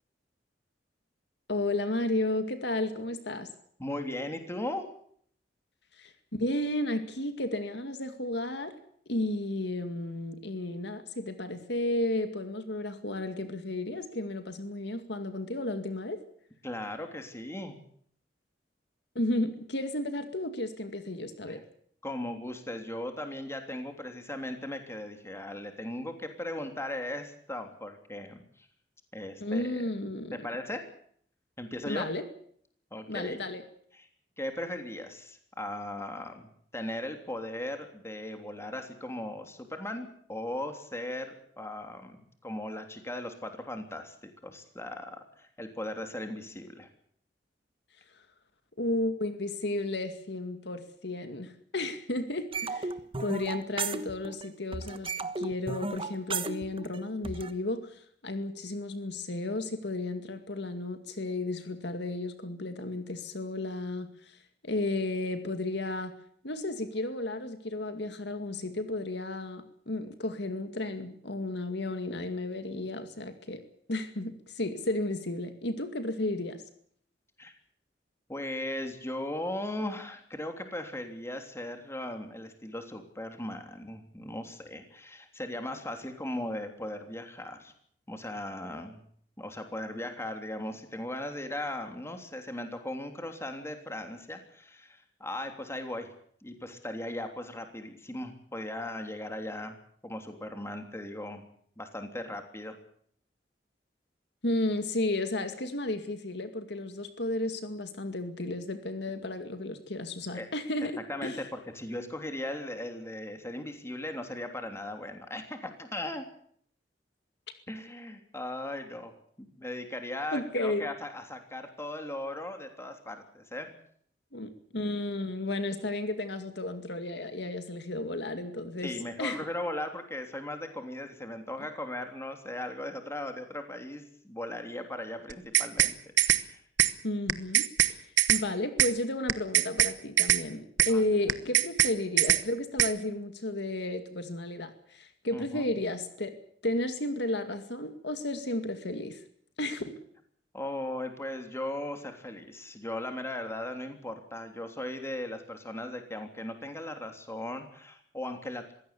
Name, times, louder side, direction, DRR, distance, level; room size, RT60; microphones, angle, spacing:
voice 1, 1.5-3.5 5.9-6.1 6.4-8.7 9.1-16.2 19.2-21.6 29.4-30.4 31.8-32.2 33.1-33.6 48.8-52.9 53.2-66.1 66.4-73.6 73.9-76.6 104.4-110.9 111.2-111.4 120.3-120.9 124.3-129.4 137.0-146.3 146.6-149.2 149.6-149.9, left 2 dB, 70° left, 8 dB, 2.2 m, -33 dB
voice 2, 3.8-4.8 16.6-17.8 21.5-21.6 22.0-28.7 29.1-30.8 31.6-32.1 32.9-33.4 33.9-34.1 34.4-44.1 44.4-46.9 77.4-77.5 78.3-87.7 88.1-89.0 89.4-96.1 96.4-99.8 100.0-101.4 101.8-102.7 109.7-109.8 110.3-110.5 111.1-111.5 111.7-116.2 117.7-119.1 119.4-123.7 128.8-136.0 136.2-136.6 140.1-140.2 140.9-141.0 145.3-145.7 150.5-158.7, left 1 dB, 15° left, 5 dB, 3.2 m, -38 dB
sound 1, 52.5-54.5 54.7-57.5, right 4 dB, 30° right, 1.3 m, -34 dB
sound 2, 135.3-135.9 136.2-136.4 136.8-136.9 137.3-137.9 138.2-138.4 138.8-138.9 139.3-139.9 140.2-140.4 140.8-140.9 141.3-141.9 142.2-142.4 142.8-142.9, right 11 dB, 70° right, 1.1 m, -22 dB
22.5 x 16.5 x 8.4 m, 0.63 s
head